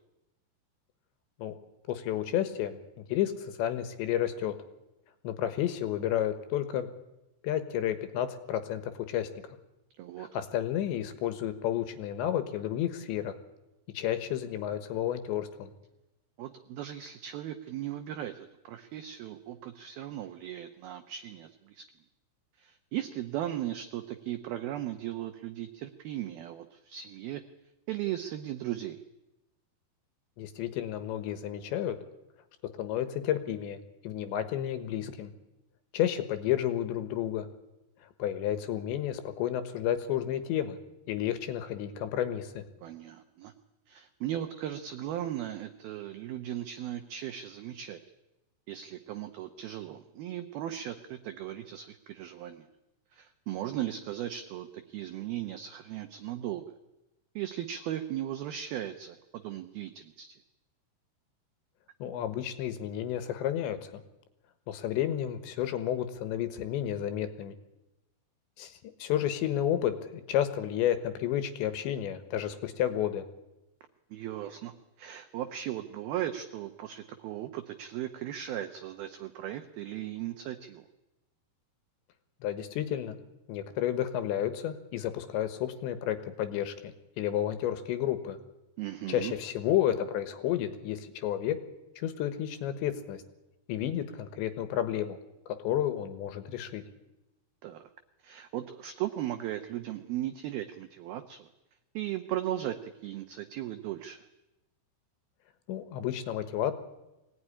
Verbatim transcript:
Ну, после участия интерес к социальной сфере растет, но профессию выбирают только пять-пятнадцать процентов участников. Вот. Остальные используют полученные навыки в других сферах и чаще занимаются волонтерством. Вот даже если человек не выбирает эту профессию, опыт все равно влияет на общение с близкими. Есть ли данные, что такие программы делают людей терпимее вот в семье или среди друзей? Действительно, многие замечают, что становятся терпимее и внимательнее к близким, чаще поддерживают друг друга, появляется умение спокойно обсуждать сложные темы и легче находить компромиссы. Понятно. Мне вот кажется, главное, это люди начинают чаще замечать, если кому-то вот тяжело, и проще открыто говорить о своих переживаниях. Можно ли сказать, что такие изменения сохраняются надолго, если человек не возвращается к подобной деятельности? Ну, обычно изменения сохраняются, но со временем все же могут становиться менее заметными. Все же сильный опыт часто влияет на привычки общения, даже спустя годы. Ясно. Вообще вот бывает, что после такого опыта человек решает создать свой проект или инициативу. Да, действительно, некоторые вдохновляются и запускают собственные проекты поддержки или волонтерские группы. Чаще Мгм. всего это происходит, если человек чувствует личную ответственность и видит конкретную проблему, которую он может решить. Так. Вот что помогает людям не терять мотивацию и продолжать такие инициативы дольше? Ну, обычно мотивация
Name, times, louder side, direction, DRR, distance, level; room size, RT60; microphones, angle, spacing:
voice 1, 1.9-2.8 3.1-4.5 5.2-6.9 7.4-9.3 10.2-13.3 13.9-15.7 30.4-32.0 32.8-35.3 35.9-37.5 38.2-40.8 41.1-42.6 62.0-64.0 64.7-67.6 68.6-73.2 82.4-83.2 83.5-88.4 89.1-91.6 92.0-93.2 93.7-95.2 95.6-96.8 105.7-106.7, left 11 dB, 70° left, 10 dB, 3.3 m, -31 dB
voice 2, 10.0-10.3 16.4-21.9 22.6-27.4 27.9-29.0 42.8-43.5 43.9-48.0 48.7-52.7 53.1-56.8 57.4-60.4 74.1-80.9 88.8-89.3 97.6-97.9 98.2-101.5 101.9-104.2, right 12 dB, 85° right, 8 dB, 2.1 m, -37 dB
23.5 x 17.5 x 10.0 m, 0.99 s
omnidirectional pair, 5.7 m